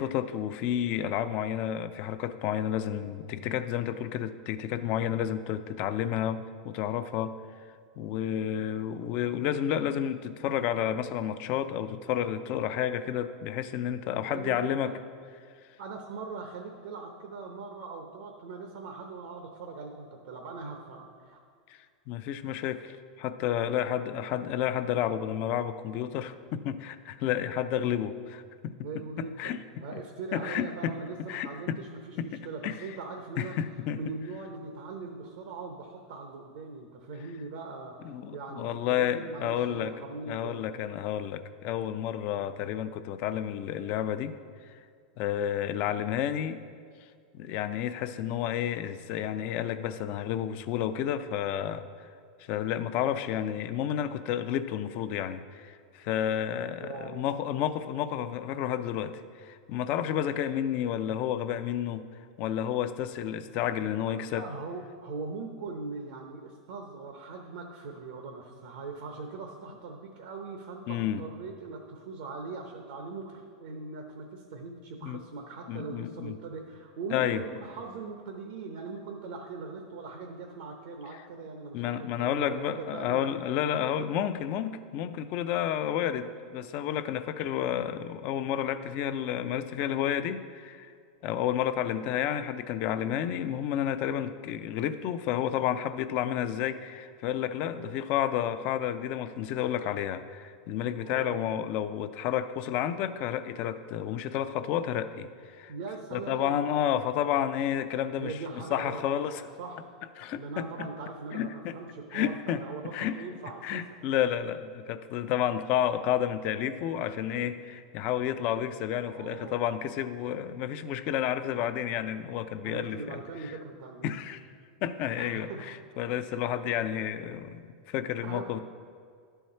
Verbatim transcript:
خطط وفي العاب معينه، في حركات معينه لازم تكتيكات زي ما انت بتقول كده، تكتيكات معينه لازم ت- تتعلمها وتعرفها. و... و- ولازم لا لازم تتفرج على مثلا ماتشات او تتفرج تقرا حاجه كده بحيث ان انت او حد يعلمك. انا في مره هخليك تلعب كده مره، او تقعد تمارسها مع حد، وانا اقعد اتفرج عليك وانت بتلعب، انا هفهم. ما فيش مشاكل، حتى الاقي حد حد الاقي حد العبه بدل ما العب الكمبيوتر الاقي حد اغلبه. حلو جدا. ها، افتري عليا بقى، انا لسه ما اتعلمتش، مفيش مشكله، بس انت عارف ان انا من النوع اللي بيتعلم بسرعه وبحط على اللي قدامي، انت فاهمني بقى. يعني في والله الكلام معلش اقول لك ارحمني اقول كده. لك انا هقول لك اول مره تقريبا كنت بتعلم اللعبه دي، آه، اللي علمهاني يعني ايه، تحس ان هو ايه إز- يعني ايه، قال لك بس انا هغلبه بسهوله وكده. ف فلا ما تعرفش يعني، المهم ان انا كنت غلبته المفروض يعني. واو. فالموقف الموقف الموقف فاكره لحد دلوقتي. ما تعرفش بقى ذكاء مني ولا هو غباء منه ولا هو استسهل استعجل ان هو لا، يكسب. هو هو ممكن يعني استصغر حجمك في الرياضه نفسها، فعشان كده استهتر بيك قوي، فانت امم اضطريت انك تفوز عليه عشان تعلمه انك ما تستهينش أمم، بخصمك حتى لو أمم، لسه أمم. مبتدئ. وممكن يكون من ايوه. حظ المبتدئين، يعني ممكن انت لا لا غلطت ولا حاجه، دي جت معاك معاك كده، يعني ما ما ما انا هقول لك بقى، تقدر هقول تعلم لا لا هقول صح؟ ممكن ممكن ممكن كل ده وارد، بس انا بقول لك انا فاكر و- اول مره لعبت فيها ال- مارست فيها الهوايه دي، او اول مره اتعلمتها يعني حد كان بيعلمهاني. المهم ان انا تقريبا ك- غلبته، فهو طبعا حب يطلع منها ازاي، فقال لك لا ده في قاعده قاعده جديده ما نسيت اقول لك عليها. الملك بتاعي لو لو اتحرك وصل عندك هرقي ثلاث ومشي ثلاث خطوات هرقي. يا فطبعا سلام. اه فطبعا ايه الكلام ده ده دي مش مش صح حاجه خالص. صح. لان انا طبعا انت عارف ان انا ما بفهمش القواعد بتاعتها، هو ده صح ينفع اساسا؟ لا لا لا كانت طبعا قاع- قاعدة من تأليفه عشان ايه، يحاول يطلع ويكسب يعني، وفي الآخر اه. طبعا كسب ومفيش مشكلة. أنا عرفت بعدين يعني إن هو كان عرفت بيألف بعد يعني. كده ان ده اللي متعلمه. أيوه. فلسه الواحد يعني فاكر انا الموقف.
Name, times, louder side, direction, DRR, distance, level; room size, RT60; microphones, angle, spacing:
voice 1, 0.0-7.4 8.0-14.9 21.7-21.8 22.1-28.7 29.2-29.6 30.3-31.0 31.3-31.8 32.2-32.9 33.4-34.0 38.0-39.9 40.3-44.3 45.2-46.6 47.3-52.1 52.5-62.1 62.4-64.4 70.9-71.2 75.0-75.2 75.7-76.4 77.1-77.4 81.7-90.9 91.2-105.7 106.1-108.4 108.7-109.4 110.2-110.9 111.3-111.7 112.1-113.1 113.6-123.5 124.0-124.4 124.8-128.6, left 10 dB, 50° left, 11 dB, 0.5 m, -31 dB
voice 2, 14.3-15.0 15.8-21.4 23.6-23.8 28.8-33.5 33.9-40.7 56.8-57.2 64.1-83.3 83.7-84.1 92.2-92.4 97.8-97.9 101.0-101.4 105.7-106.7 108.2-109.8 110.4-114.0 119.1-119.6 122.6-124.1 125.2-125.8 128.2-128.5, right 4 dB, 70° right, 3 dB, 0.9 m, -41 dB
11.0 x 4.6 x 5.5 m, 2.1 s
hypercardioid pair, 115°, 3 cm